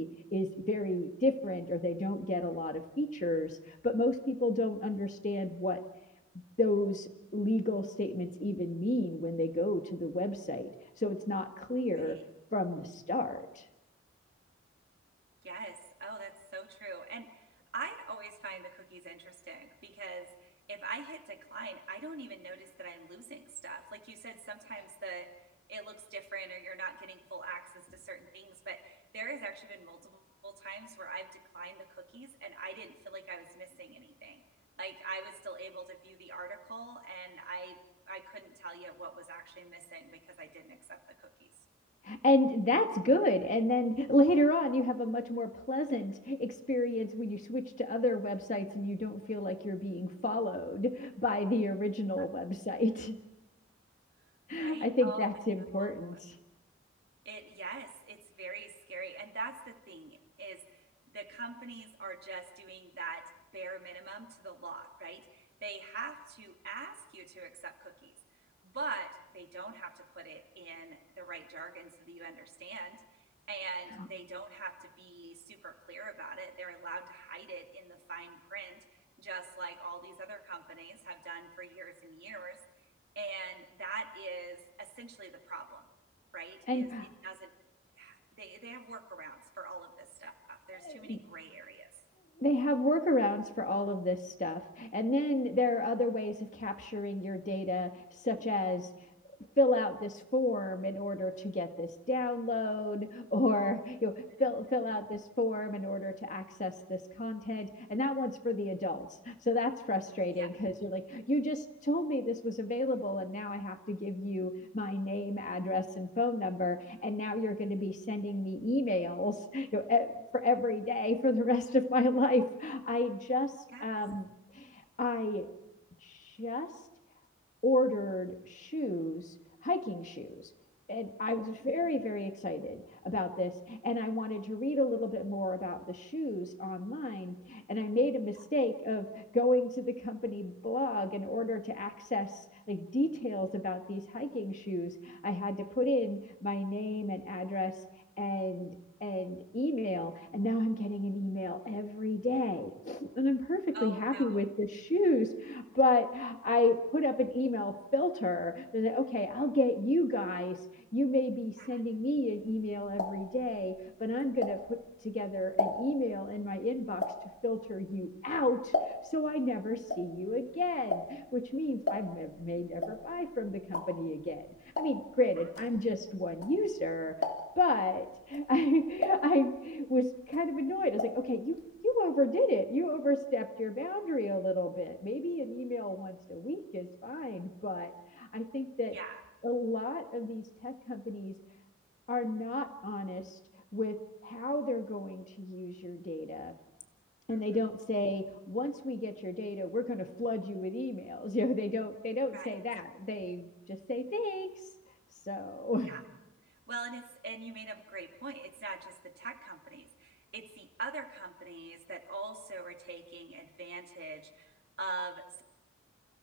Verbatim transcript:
is very different, or they don't get a lot of features, but most people don't understand what those legal statements even mean when they go to the website. So it's not clear from the start. Yes, oh, that's so true. And I always find the cookies interesting because if I hit decline, I don't even notice that I'm losing stuff. Like you said, sometimes the it looks different or you're not getting full access to certain things, but there has actually been multiple times where I've declined the cookies and I didn't feel like I was missing anything. Like I was still able to view the article and I I couldn't tell you what was actually missing because I didn't accept the cookies. And that's good. And then later on, you have a much more pleasant experience when you switch to other websites and you don't feel like you're being followed by the original website. I think oh, that's important. It, yes, it's very scary. And that's the thing is the companies are just doing that bare minimum to the law, right? They have to ask you to accept cookies, but they don't have to put it in the right jargon so that you understand. And they don't have to be super clear about it. They're allowed to hide it in the fine print, just like all these other companies have done for years and years. And that is essentially the problem, right? And is it doesn't, they, they have workarounds for all of this stuff. There's too many gray areas. They have workarounds for all of this stuff. And then there are other ways of capturing your data, such as fill out this form in order to get this download, or you know, fill, fill out this form in order to access this content. And that one's for the adults. So that's frustrating because you're like, you just told me this was available and now I have to give you my name, address, and phone number. And now you're going to be sending me emails you know, for every day for the rest of my life. I just, um, I just ordered shoes, hiking shoes. And I was very, very excited about this. And I wanted to read a little bit more about the shoes online. And I made a mistake of going to the company blog in order to access like details about these hiking shoes. I had to put in my name and address and and email, and now I'm getting an email every day, and I'm perfectly oh, happy no. with the shoes, but I put up an email filter that, okay, I'll get you guys, you may be sending me an email every day, but I'm gonna put together an email in my inbox to filter you out so I never see you again, which means I may never buy from the company again. I mean, granted, I'm just one user, but I, I was kind of annoyed. I was like, okay, you, you overdid it. You overstepped your boundary a little bit. Maybe an email once a week is fine, but I think that yeah. a lot of these tech companies are not honest with how they're going to use your data. And they don't say, once we get your data, we're going to flood you with emails. You know, they don't. They don't right. say that. They just say thanks. So. Yeah. Well, and it's and you made a great point. It's not just the tech companies. It's the other companies that also are taking advantage of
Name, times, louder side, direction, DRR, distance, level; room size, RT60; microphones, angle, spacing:
voice 1, 0.0-5.8 6.6-10.7 11.0-12.2 12.5-13.6 42.0-53.2 54.5-56.2 86.7-87.1 90.8-91.2 92.4-97.9 98.2-98.9 99.6-123.5 123.8-124.3 124.5-125.5 126.0-126.7 127.6-129.3 129.6-130.5 130.9-147.7 148.2-160.6 160.9-164.8 165.0-167.0 167.4-174.5 174.8-177.1 177.6-181.6 181.8-189.0 189.4-191.4 192.1-193.4 193.7-196.5 197.3-204.5 205.3-205.9, left 1 dB, 40° left, 6 dB, 1.8 m, -32 dB
voice 2, 15.4-25.3 25.7-34.4 34.8-37.8 38.1-41.5 52.2-52.3 54.5-56.2 57.2-60.8 61.1-63.2 63.5-68.1 68.6-73.0 73.5-78.8 79.2-82.6 83.2-85.8 86.3-87.5 88.0-91.9 104.8-104.9 110.4-110.5 123.7-123.8 131.3-131.5 153.7-154.4 161.6-161.8 175.4-175.5 188.9-189.2 197.3-197.7 202.3-202.5 205.9-206.0 206.5-215.4, right 3 dB, 55° right, 4 dB, 2.5 m, -44 dB
cork pop, 162.4-165.0 165.3-169.3 169.5-176.8 177.1-177.7 178.2-179.9 180.2-181.3 181.5-181.6 181.9-182.0, left 2 dB, 60° left, 3.6 m, -36 dB
30.0 x 29.0 x 4.6 m, 0.92 s
head